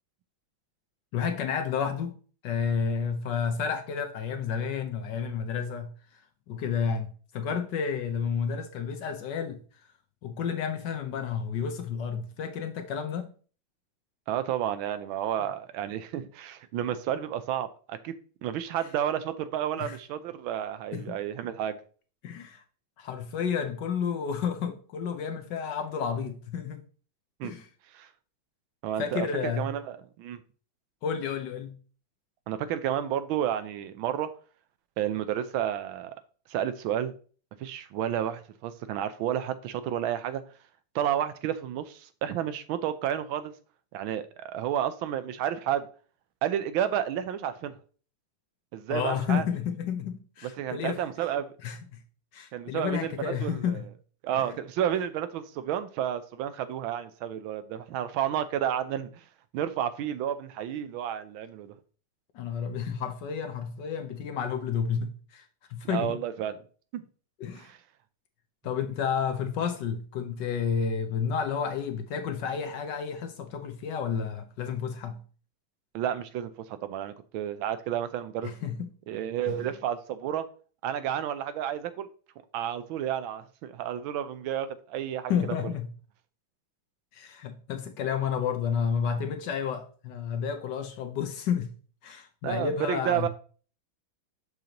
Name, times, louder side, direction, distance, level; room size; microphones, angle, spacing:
voice 1, 1.1-2.2 2.4-5.9 6.5-9.6 10.2-13.3 19.8-20.0 20.9-21.1 22.2-22.6 23.0-26.8 27.4-27.7 29.0-29.7 31.0-31.8 48.9-51.0 51.6-52.0 52.3-53.9 54.4-54.5 62.3-66.2 67.4-67.7 68.6-75.2 78.4-78.9 79.4-79.7 85.3-85.9 87.1-91.7 92.0-93.3, left 7 dB, 70° left, 1.2 m, -31 dB
voice 2, 14.3-18.1 18.4-21.8 27.4-27.5 27.9-28.1 28.8-29.3 29.6-30.4 32.5-34.3 35.0-36.1 36.5-37.1 37.6-40.4 40.9-43.5 43.9-45.9 46.4-47.7 48.7-49.4 50.4-51.5 52.5-53.8 54.2-59.2 59.5-61.7 65.8-66.6 67.6-67.8 75.9-78.5 79.1-80.4 80.8-82.1 82.5-85.3 85.6-85.7 92.4-93.3, right 10 dB, 85° right, 1.5 m, -31 dB
6.6 x 6.5 x 2.9 m
omnidirectional pair, 2.2 m